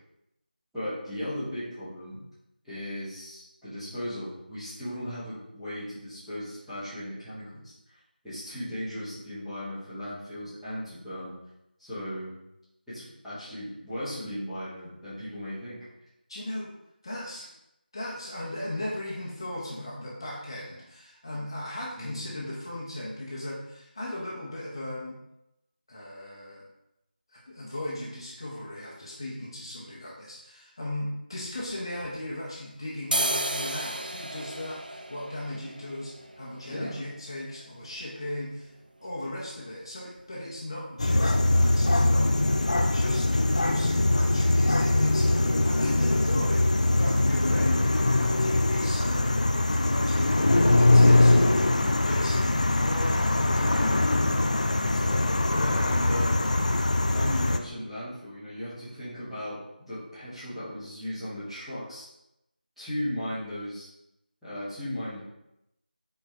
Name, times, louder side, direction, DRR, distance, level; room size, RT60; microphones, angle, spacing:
voice 1, 0.7-2.2 2.6-7.7 8.2-11.3 11.8-12.3 12.9-15.8 22.0-22.3 36.6-37.0 45.2-45.8 54.8-56.4 57.0-62.1 62.8-63.9 64.4-65.2, equal, ahead, -19 dB, 1.4 m, -36 dB
voice 2, 16.3-16.7 17.0-17.5 17.9-25.2 25.9-26.7 27.3-38.7 39.0-54.0, left 1 dB, 30° left, -6 dB, 1.1 m, -37 dB
sound 1, 31.5-32.6 32.9-40.6 41.0-41.1 41.3-41.9 42.2-42.4 42.7-42.9 43.2-43.9 44.2-44.4 44.9-45.0 45.3-45.4, right 1 dB, 60° right, 0.5 m, -35 dB
sound 2, 41.0-57.6, left 2 dB, 45° left, 0.4 m, -22 dB
6.1 x 4.6 x 3.4 m, 0.85 s
figure-of-eight pair, 165°, 5 cm